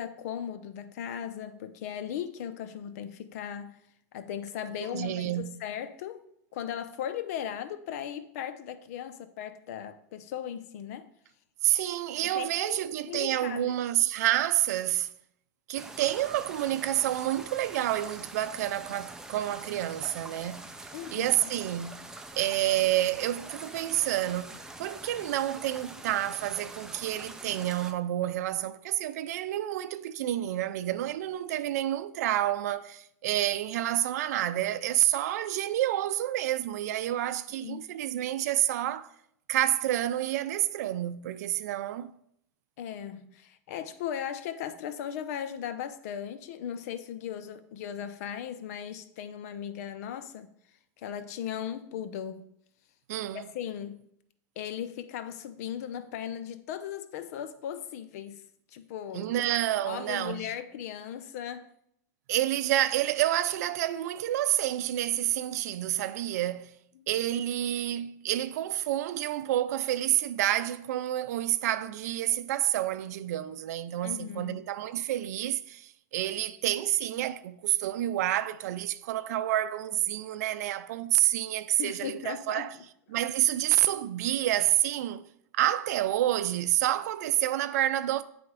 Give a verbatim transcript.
cômodo da casa, porque é ali que o cachorro tem que ficar. Ela tem que saber o momento Entendi. certo, quando ela for liberado para ir perto da criança, perto da pessoa em si, né? Sim, e E eu tem que vejo ser que tem comunicado. algumas raças que têm uma comunicação muito legal e muito bacana com a, com a criança, né? E Uhum. assim, é, eu fico pensando, por que não tentar fazer com que ele tenha uma boa relação? Porque assim, eu peguei ele muito pequenininho, amiga. Não, ele não teve nenhum trauma, é, em relação a nada. É, é só genioso mesmo. E aí eu acho que, infelizmente, é só castrando e adestrando, porque senão. É. É, tipo, eu acho que a castração já vai ajudar bastante. Não sei se o Guiosa, Guiosa faz, mas tem uma amiga nossa que ela tinha um poodle. E Hum, assim, ele ficava subindo na perna de todas as pessoas possíveis. Tipo, não, homem, não. mulher, criança. Ele já, ele, eu acho ele até muito inocente nesse sentido, sabia? Ele, ele confunde um pouco a felicidade com o estado de excitação ali, digamos, né? Então, assim, quando ele Uhum. tá muito feliz, ele tem sim a- o costume, o hábito ali de colocar o órgãozinho, né, né, a pontinha que seja ali pra fora. Mas isso de subir assim, até hoje, só aconteceu na perna do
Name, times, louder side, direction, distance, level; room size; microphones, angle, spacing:
voice 1, 0.0-3.7 4.1-6.2 6.5-11.1 12.2-13.8 20.9-21.5 37.6-37.8 42.8-50.5 51.0-52.5 53.5-54.0 54.6-58.4 58.7-59.3 59.9-61.7 67.0-67.1 74.0-74.6 81.8-82.7, left 9 dB, 65° left, 0.8 m, -37 dB
voice 2, 4.8-5.6 11.6-15.1 15.7-20.7 21.1-22.0 22.4-39.1 39.5-42.2 53.1-53.5 59.1-60.5 62.3-66.8 67.1-82.8 83.1-85.3 85.5-88.2, right 13 dB, 70° right, 0.5 m, -29 dB
sound 1, 15.7-27.9, right 2 dB, 5° right, 0.6 m, -45 dB
9.5 x 3.5 x 4.8 m
supercardioid pair, 125°, 9 cm